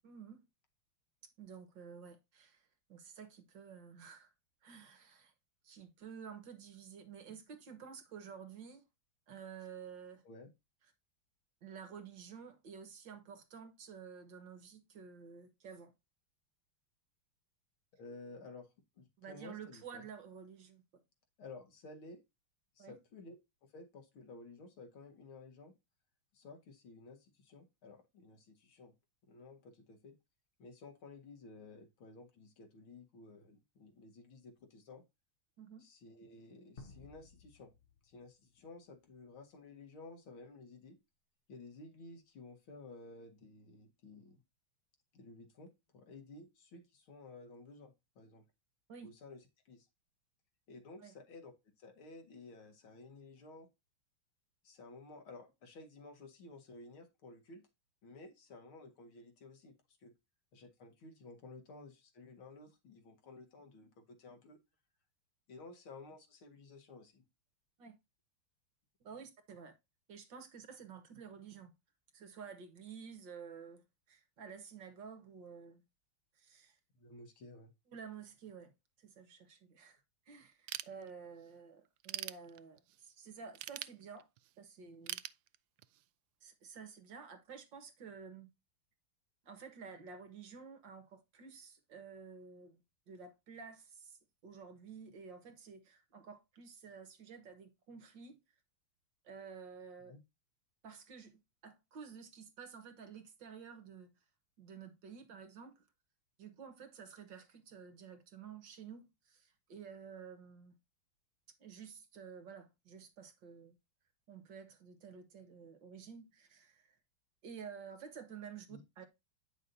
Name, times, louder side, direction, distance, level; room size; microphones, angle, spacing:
voice 1, 0.0-0.4 1.4-4.3 4.6-5.3 5.6-8.8 9.3-10.2 11.6-15.9 19.2-21.0 22.8-23.0 35.6-35.8 48.9-49.1 51.0-51.1 67.8-68.0 69.0-69.8 70.1-71.7 72.1-75.8 76.4-76.8 77.9-78.7 79.0-80.0 80.3-84.3 84.6-85.2 86.4-88.5 89.4-92.8 93.1-94.2 94.4-98.4 99.2-100.1 100.8-104.1 104.6-105.9 106.4-110.8 111.6-113.7 114.3-117.0 117.4-119.1, right 6 dB, 60° right, 2.1 m, -51 dB
voice 2, 17.9-18.7 19.0-20.1 21.4-22.2 22.8-23.3 23.7-25.7 26.3-29.0 29.3-30.2 30.6-35.0 35.8-37.7 38.0-41.0 41.5-44.4 45.1-48.5 49.0-49.9 50.7-51.5 51.8-53.7 54.6-57.6 58.0-60.1 60.5-64.6 65.5-67.2 76.9-77.7 100.0-100.2 118.7-118.8, left 3 dB, 75° left, 2.7 m, -54 dB
sound 1, 36.8-39.2, left 3 dB, 35° left, 1.0 m, -57 dB
Ratchet pawl / Tools, 80.7-81.5 81.9-83.0 83.6-84.5 85.1-86.0, right 13 dB, 90° right, 0.8 m, -43 dB
9.5 x 6.2 x 2.7 m
omnidirectional pair, 2.3 m